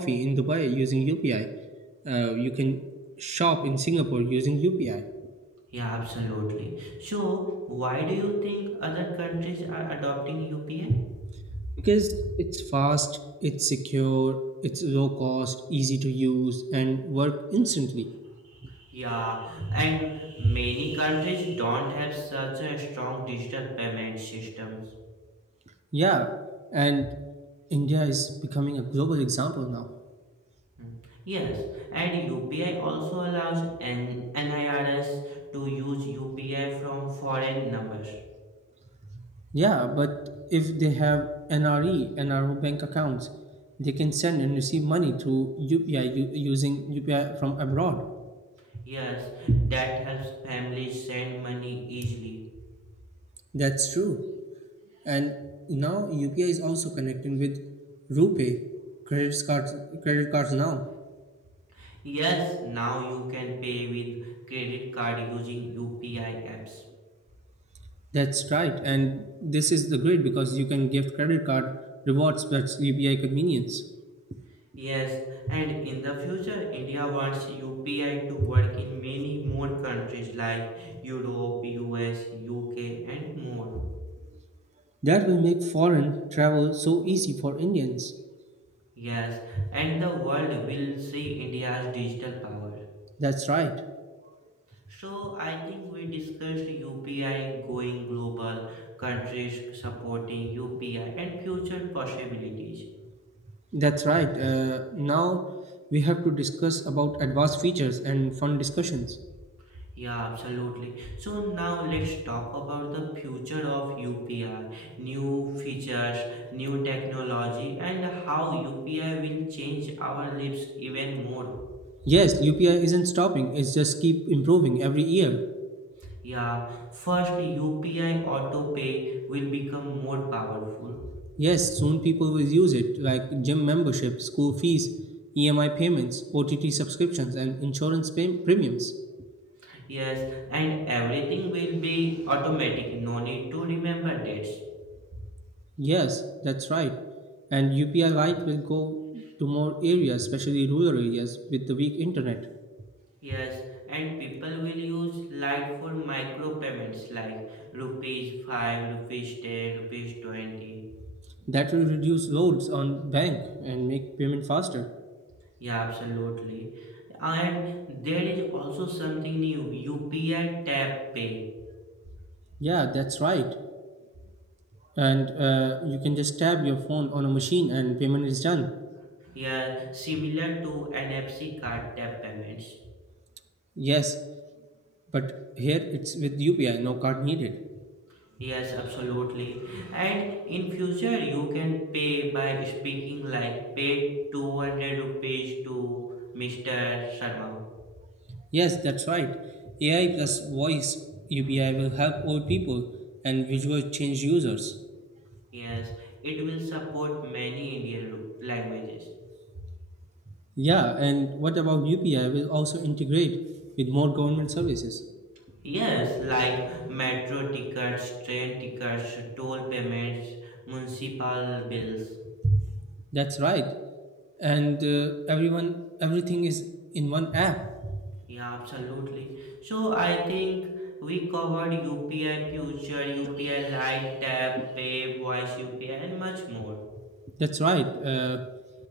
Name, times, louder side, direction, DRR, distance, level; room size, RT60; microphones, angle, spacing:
voice 1, 0.0-1.5 2.0-2.8 3.2-5.0 10.9-11.0 11.8-12.1 12.4-13.1 13.4-14.4 14.6-18.1 20.4-20.5 25.9-26.3 26.7-27.1 27.7-29.9 39.5-40.1 40.5-43.3 43.8-48.0 49.5-49.7 53.5-54.2 55.0-55.3 55.7-57.6 58.1-58.6 59.1-60.8 68.1-71.7 72.1-73.8 78.5-78.6 85.0-88.1 93.2-94.0 103.7-105.4 105.9-109.2 122.1-125.4 131.4-134.9 135.4-138.9 145.8-146.9 147.5-152.4 161.5-164.8 172.6-173.5 175.0-178.7 183.8-184.2 185.1-185.2 185.6-187.5 198.5-199.4 199.8-201.0 201.3-202.8 203.2-204.8 210.6-213.3 213.8-215.0 222.4-222.6 223.1-223.7 224.4-226.6 226.9-227.6 227.8-228.0 234.6-234.7 237.4-238.4, right 2 dB, 30° right, 9 dB, 0.5 m, -25 dB
voice 2, 5.7-10.9 11.8-11.9 18.6-24.8 30.8-30.9 31.3-38.2 48.9-52.4 61.8-66.8 74.8-83.7 89.0-92.8 94.9-102.8 110.0-121.5 126.2-131.0 139.6-144.6 153.2-160.8 165.6-171.4 179.3-182.8 188.4-194.0 194.3-196.0 196.3-197.6 201.4-202.0 205.5-209.1 215.6-222.1 228.3-236.8, right 1 dB, 75° right, -1 dB, 2.7 m, -31 dB
13.5 x 9.9 x 3.3 m, 1.4 s
head